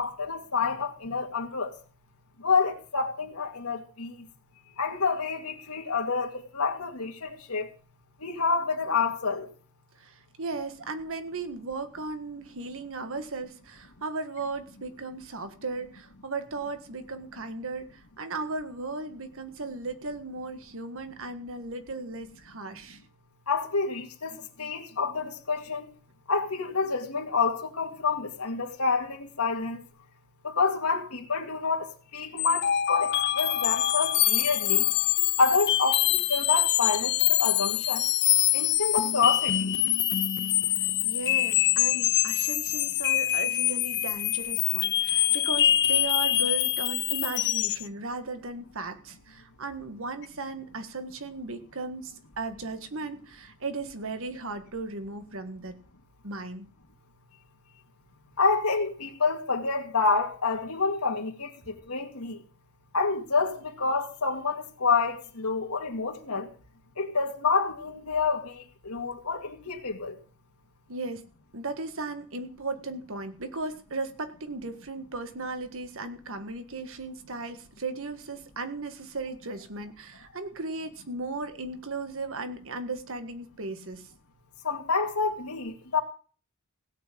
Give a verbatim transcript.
often a sign of inner unrest, while accepting our inner peace and the way we treat others reflect the relationship we have within ourselves. Yes, and when we work on healing ourselves, our words become softer, our thoughts become kinder, and our world becomes a little more human and a little less harsh. As we reach this stage of the discussion, I feel the judgment also comes from misunderstanding silence because when people do not speak much or express themselves clearly, others often fill that silence with assumption instead of curiosity. Yes, and assumptions are a really dangerous one because they are built on imagination rather than facts. And once an assumption becomes a judgment, it is very hard to remove from the mind. I think people forget that everyone communicates differently, and just because someone is quiet, slow, or emotional, it does not mean they are weak, rude, or incapable. Yes, that is an important point because respecting different personalities and communication styles reduces unnecessary judgment and creates more inclusive and understanding spaces. Sometimes I believe that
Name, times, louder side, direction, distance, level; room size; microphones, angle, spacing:
voice 1, 0.0-1.8 2.4-4.3 4.8-7.7 8.2-9.5 23.5-25.9 26.3-29.8 30.4-34.9 35.4-38.1 38.5-39.8 58.4-62.4 62.9-66.5 67.0-70.2 84.6-86.0, left 4 dB, 75° left, 2.1 m, -28 dB
voice 2, 10.0-23.0 40.8-55.8 56.2-56.7 70.9-71.2 71.5-84.1, right 3 dB, 65° right, 1.6 m, -36 dB
sound 1, 32.4-47.9, left 13 dB, 50° left, 0.6 m, -25 dB
17.0 x 5.9 x 8.5 m
head